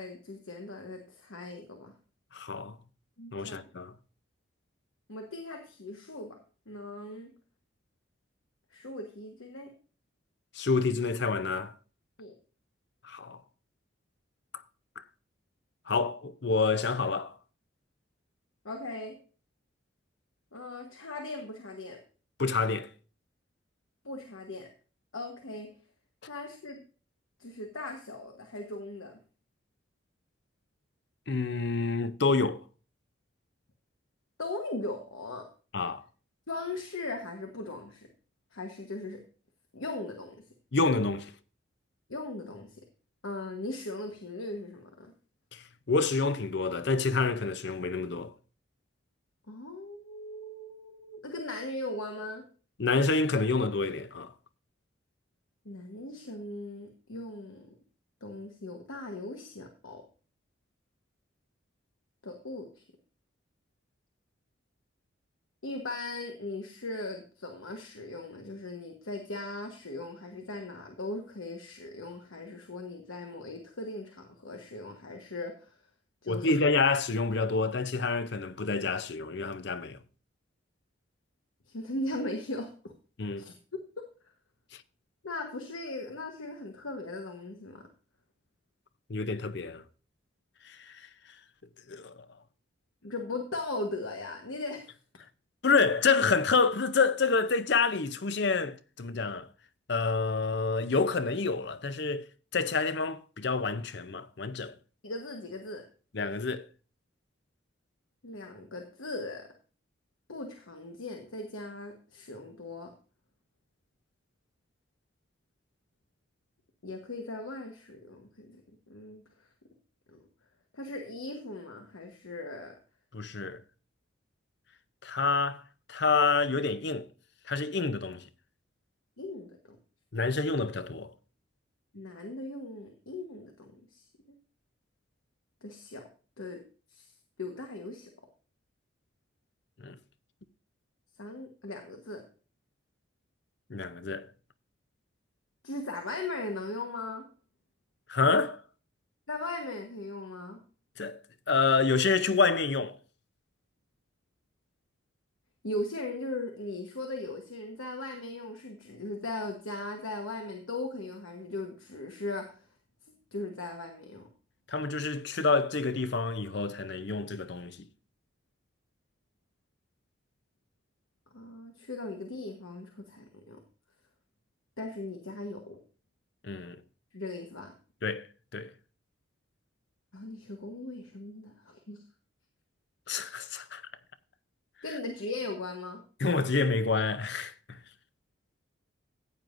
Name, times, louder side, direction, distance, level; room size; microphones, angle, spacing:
voice 1, 0.0-1.9 3.2-3.7 5.1-6.4 6.7-7.3 8.7-9.7 12.2-12.3 18.6-19.2 20.5-22.0 24.0-24.7 25.1-25.7 26.2-26.8 27.4-29.2 34.4-35.5 36.5-38.1 38.5-39.2 39.7-40.4 42.1-42.8 43.2-45.1 49.5-52.5 55.6-57.7 58.2-60.0 62.2-62.8 65.6-75.8 76.2-76.5 81.7-82.9 83.4-83.5 85.2-87.9 93.0-94.9 105.0-105.8 108.2-109.5 110.3-112.9 116.8-118.6 118.9-119.5 120.1-120.2 120.7-122.7 129.2-129.8 131.9-134.4 135.6-136.0 136.4-136.6 136.9-137.1 137.4-138.1 141.2-142.2 145.6-147.3 149.3-150.6 155.6-162.6 163.3-164.3 171.3-173.6 174.8-175.8 177.1-177.7 180.1-182.0 184.8-186.0, left 2 dB, 85° left, 1.2 m, -39 dB
voice 2, 2.3-2.8 3.3-3.9 10.5-11.7 13.0-13.4 15.0-15.1 15.9-17.4 22.4-22.9 31.3-32.6 35.7-36.0 40.7-41.3 45.5-48.3 52.8-54.3 76.3-80.0 83.2-83.4 89.1-89.8 90.6-91.0 91.9-92.2 95.6-99.5 99.9-102.3 102.5-104.7 106.1-106.7 123.1-123.6 125.0-125.6 125.9-127.1 127.5-128.2 130.1-131.1 139.8-140.0 143.7-144.3 148.1-148.6 151.0-151.2 151.5-153.0 164.7-167.9 176.4-176.8 178.0-178.3 178.5-178.7 183.1-183.8 186.2-187.8, left 4 dB, 55° left, 0.6 m, -28 dB
14.5 x 9.2 x 2.6 m
head